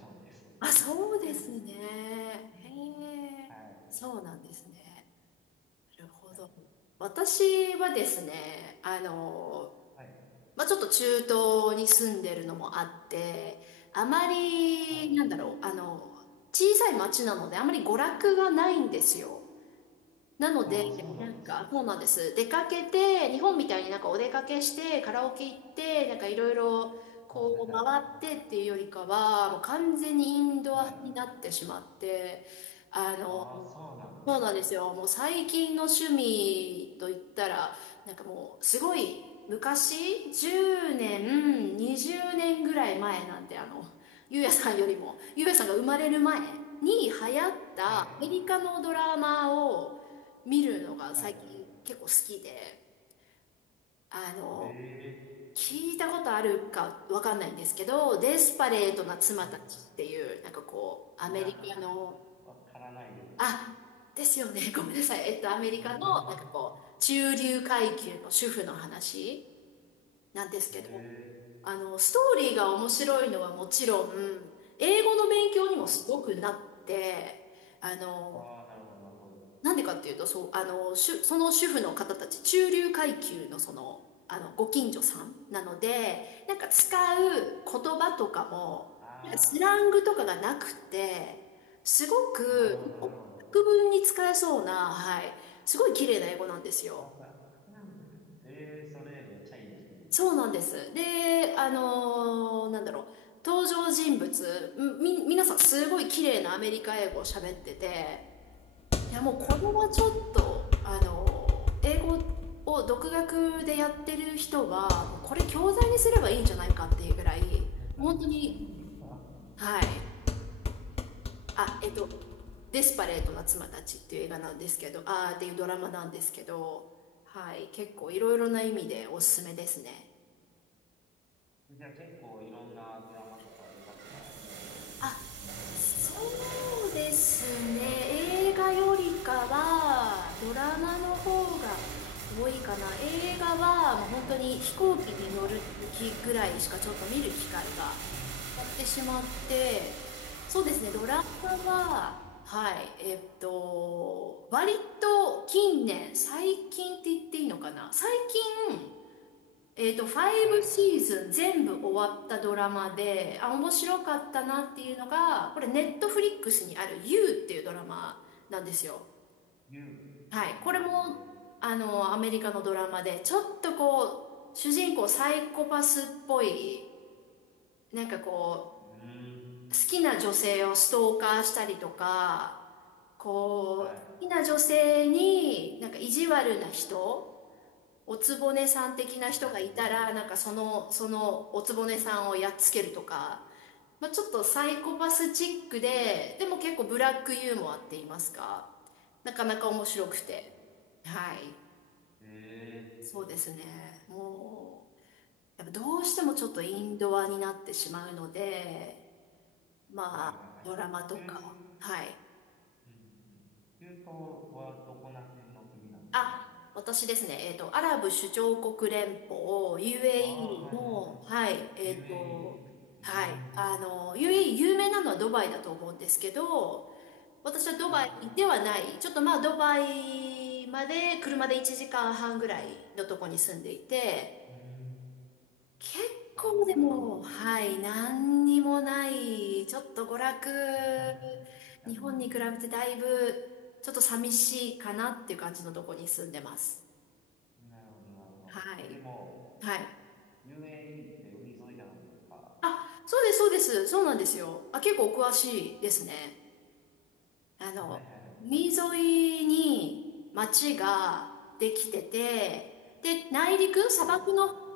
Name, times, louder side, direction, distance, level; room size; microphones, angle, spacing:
voice 1, 0.0-0.6 1.2-1.5 2.5-2.8 3.5-3.9 6.3-6.4 10.0-10.3 14.9-15.1 20.7-21.7 27.3-27.9 30.7-31.0 33.3-34.7 47.9-48.2 51.1-51.5 54.5-55.2 59.4-59.6 61.2-61.9 62.4-63.3 65.7-66.4 70.7-71.3 75.8-76.0 78.3-79.4 86.8-87.3 89.0-89.6 92.5-93.4 97.0-97.4 97.7-100.1 109.4-109.7 117.8-118.1 118.5-119.5 121.5-122.1 128.0-128.2 131.7-134.8 135.4-136.9 144.7-145.1 145.4-145.7 148.0-148.5 151.0-151.7 160.4-160.7 169.7-170.0 170.6-171.1 178.8-179.5 183.8-184.1 189.3-190.0 200.2-200.6 202.2-202.9 206.8-206.9 210.1-210.7 211.1-211.3 212.8-213.4 213.8-216.2 220.2-221.2 221.8-222.5 223.0-223.5 227.9-228.1 234.5-234.9 236.4-237.2 240.8-241.1 241.8-242.3 247.6-248.5 248.8-249.4 250.4-252.5 257.8-258.4 264.0-264.2, equal, ahead, 7.6 m, -49 dB
voice 2, 0.6-3.5 4.0-5.0 6.0-6.5 7.0-9.7 10.6-16.2 16.5-19.4 20.4-27.0 27.3-33.7 34.3-50.0 50.5-52.8 54.1-54.7 55.6-59.6 60.0-62.2 63.4-63.8 64.2-66.7 67.0-69.5 70.3-71.0 71.6-77.4 77.8-78.4 79.6-84.0 84.3-88.9 89.2-91.4 91.8-93.1 93.5-97.0 100.1-103.1 103.4-108.3 109.1-112.4 112.7-117.7 118.0-118.6 119.6-120.1 121.6-122.1 122.7-126.9 127.3-130.0 135.0-135.3 136.1-148.0 148.6-159.0 159.8-168.2 168.5-169.1 170.3-171.2 171.6-174.2 174.5-176.8 177.9-178.7 179.7-182.6 183.2-183.9 184.2-187.3 188.1-193.7 194.0-198.7 199.2-200.5 201.0-201.6 203.1-204.8 205.6-209.0 209.9-210.3 210.7-211.4 211.8-212.2 216.1-216.5 216.7-222.6 223.0-226.9 227.4-228.1 228.4-234.4 235.8-243.5 243.8-246.7 248.5-248.9 249.6-249.9 252.6-256.3 257.6-258.0 258.4-260.0 260.3-261.3 261.6-262.7 263.0-264.5, left 13 dB, 80° left, 0.8 m, -30 dB
sound 1, 107.1-123.3, left 4 dB, 30° left, 1.3 m, -31 dB
sound 2, 133.2-151.9, right 4 dB, 65° right, 5.4 m, -41 dB
25.0 x 22.5 x 8.5 m
cardioid pair, 90°, 20 cm